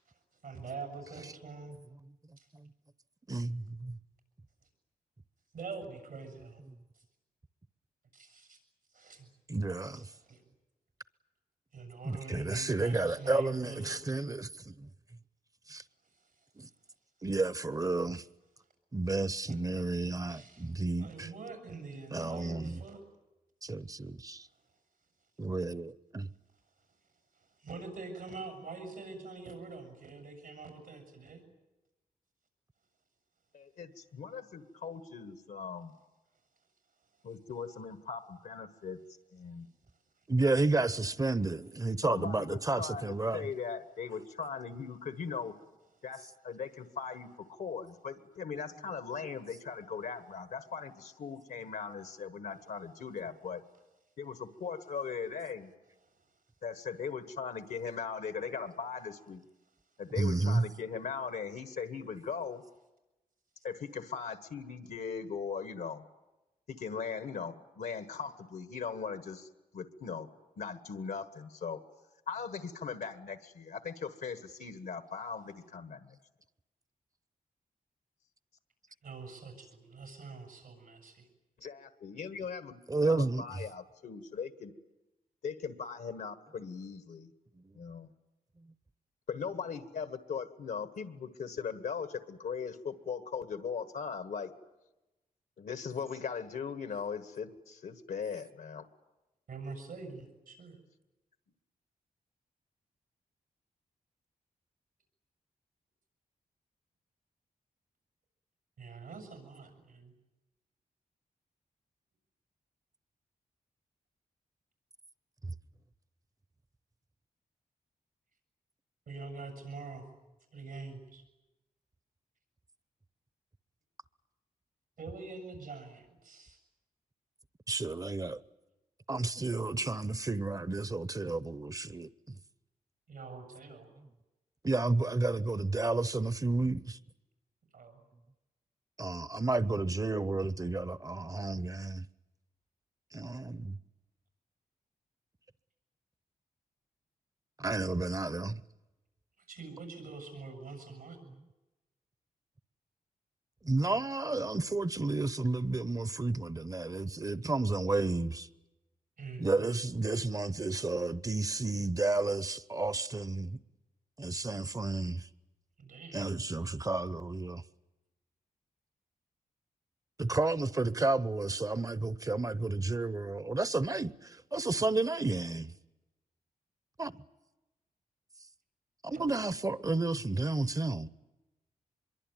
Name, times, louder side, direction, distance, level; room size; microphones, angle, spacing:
voice 1, 0.4-1.8 2.4-2.5 5.5-6.6 8.1-8.6 8.9-9.3 10.3-10.4 11.7-14.3 19.5-19.6 20.3-20.7 21.0-23.0 27.6-31.4 79.0-81.3 99.5-100.8 108.8-110.1 119.1-120.0 120.5-121.2 125.0-126.6 133.1-133.9 137.7-138.0 149.5-151.2 159.2-159.5 165.8-166.2 179.1-179.3 180.6-180.7, right 4 dB, 85° right, 7.1 m, -45 dB
voice 2, 3.3-4.0 9.5-10.1 12.0-14.9 15.7-15.8 16.6-16.7 17.2-18.2 18.9-21.3 22.1-22.8 23.6-24.5 25.4-26.3 40.3-43.5 60.2-60.6 82.9-83.6 127.7-128.4 129.1-132.4 134.6-137.0 139.0-142.1 143.1-143.8 147.6-148.6 153.6-158.5 159.4-163.6 164.2-165.3 166.1-167.6 170.2-175.7 177.0-177.1 179.0-181.1, right 2 dB, 25° right, 0.8 m, -31 dB
voice 3, 33.5-35.9 37.2-39.0 39.3-39.7 42.0-45.5 46.0-53.6 54.2-55.7 56.6-59.4 60.0-62.6 63.6-66.0 66.7-70.3 70.6-71.8 72.3-76.2 81.6-82.8 83.0-84.7 85.4-87.3 87.7-88.1 89.3-94.5 95.6-98.8, left 6 dB, 80° left, 1.4 m, -39 dB
24.5 x 22.5 x 9.1 m
cardioid pair, 75°, 15 cm